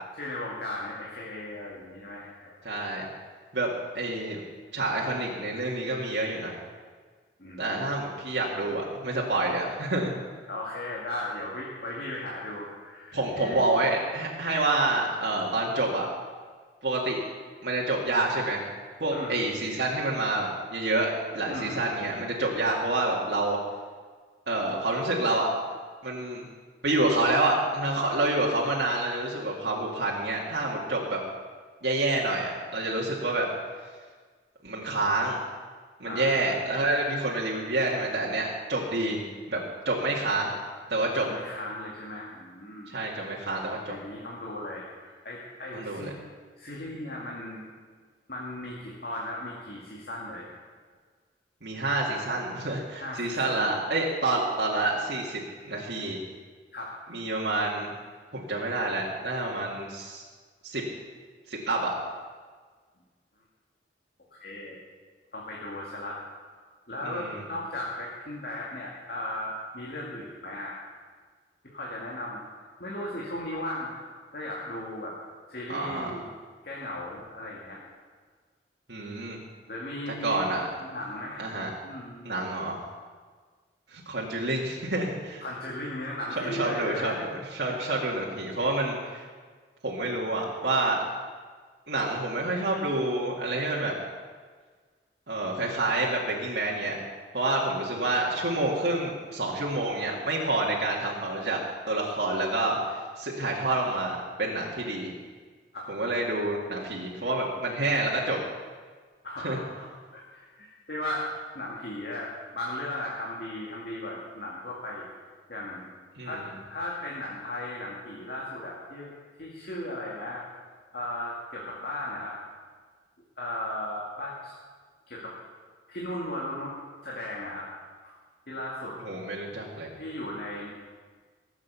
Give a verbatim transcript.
ชื่อในวงการเนี่ย เอ เค เอ อะไรอย่างนี้ใช่ไหมใช่แบบไอ้ฉากไอคอนิกในเรื่องนี้ก็มีเยอะอยู่นะแต่ถ้าพี่อยากดูอ่ะไม่สปอยเลยโอเคได้เดี๋ยววิไว้พี่ไปหาดูผมผมบอกไว้ให้ว่าเอ่อตอนจบอ่ะปกติมันจะจบยากใช่ไหมพวกไอ้ซีซั่นที่มันมาเยอะๆหลายซีซั่นเนี้ยมันจะจบยากเพราะว่าเราเอ่อความรู้สึกเราอ่ะมันไปอยู่กับเขาแล้วอ่ะเราอยู่กับเขามานานเรารู้สึกแบบความผูกพันเงี้ยถ้ามันจบแบบแย่ๆหน่อยเราจะรู้สึกว่าแบบมันค้างมันแย่แล้วก็มีคนไปรีวิวแย่ใช่ไหมแต่อันเนี้ยจบดีแบบจบไม่ค้างแต่ว่าจบไม่ค้างเลยใช่ไหมใช่จบไม่ค้างแต่ว่าจบนี้ต้องดูเลยไอ้ไอ้ต้องดูเลยซีรีส์เนี่ยมันมันมีกี่ตอนนะมีกี่ซีซั่นเลยมีห้าซีซั่นซีซั่นละเอ้ยตอนตอนละสี่สิบนาทีครับมีประมาณผมจำไม่ได้แล้วได้ประมาณสิบสิบอัพอ่ะโอเคต้องไปดูซะละแล้วนอกจาก Breaking Bad เนี่ยมีเรื่องอื่นไหมที่พอจะแนะนำไม่รู้สิช่วงนี้ว่างก็อยากดูแบบซีรีส์แก้เหงาอะไรอย่างเงี้ยอืมหรือมีแต่ก่อนอ่ะหนังไหมอ่าฮะหนังเหรอ Conjuring Conjuring เนี่ยหนังชอบชอบดูชอบชอบชอบดูหนังผีเพราะว่ามันผมไม่รู้อ่ะว่าหนังผมไม่ค่อยชอบดูอะไรที่มันแบบเอ่อคล้ายๆแบบ Breaking Bad เนี้ยเพราะว่าผมรู้สึกว่าชั่วโมงครึ่งสองชั่วโมงเนี้ยไม่พอในการทำความรู้จักตัวละครแล้วก็สื่อถ่ายทอดออกมาเป็นหนังที่ดีผมก็เลยดูหนังผีเพราะว่าแบบมันแห้แล้วก็จบที่ว่าหนังผีอ่ะบางเรื่องอะทำดีทำดีกว่าหนังทั่วไปอย่างถ้าถ้าเป็นหนังไทยหนังผีล่าสุดอะที่ที่ชื่ออะไรนะเอ่อเกี่ยวกับบ้านนะเอ่อบ้านเกี่ยวกับที่นุ่นวลแสดงนะครับที่ล่าสุดโหไม่รู้จักเลยที่อยู่ใน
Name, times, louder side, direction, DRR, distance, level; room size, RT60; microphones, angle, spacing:
voice 1, 0.2-2.5 7.4-7.9 10.5-13.7 19.1-19.4 21.5-21.8 36.0-36.6 41.1-42.9 43.9-46.2 46.6-47.6 48.3-50.5 53.0-53.7 56.7-56.9 64.3-64.8 65.3-66.2 66.9-70.8 71.7-72.4 72.8-74.0 74.3-75.2 75.5-76.3 76.6-77.8 79.7-80.4 80.8-81.5 81.8-82.3 85.4-87.2 87.7-87.8 105.7-105.9 109.2-109.9 110.1-111.3 111.5-115.0 115.5-115.9 116.2-119.1 119.4-120.4 120.9-122.3 123.4-124.5 125.1-125.3 125.9-126.7 127.0-127.7 128.5-129.0 130.0-130.7, left 1 dB, 60° left, -4 dB, 2.3 m, -36 dB
voice 2, 2.6-3.1 3.5-4.4 4.7-6.6 7.6-10.1 13.1-16.1 16.8-17.2 17.6-18.6 19.0-23.6 24.5-25.5 26.0-26.4 26.8-31.2 31.8-33.5 34.6-35.4 36.0-39.2 39.5-39.6 39.9-40.5 40.9-41.3 42.9-44.0 45.7-46.1 51.6-55.4 55.7-56.2 57.1-57.9 58.3-60.2 60.6-60.8 61.5-61.9 67.0-67.4 75.7-76.2 78.9-79.4 80.2-80.7 81.4-81.7 82.2-82.8 83.9-85.4 86.4-89.3 89.8-91.0 91.9-94.0 95.3-97.0 97.3-101.6 101.9-105.1 105.9-108.4 109.4-109.6 116.2-116.4 129.0-129.9, right 2 dB, 75° right, -4 dB, 1.9 m, -28 dB
17.5 x 8.0 x 6.9 m, 1.5 s
head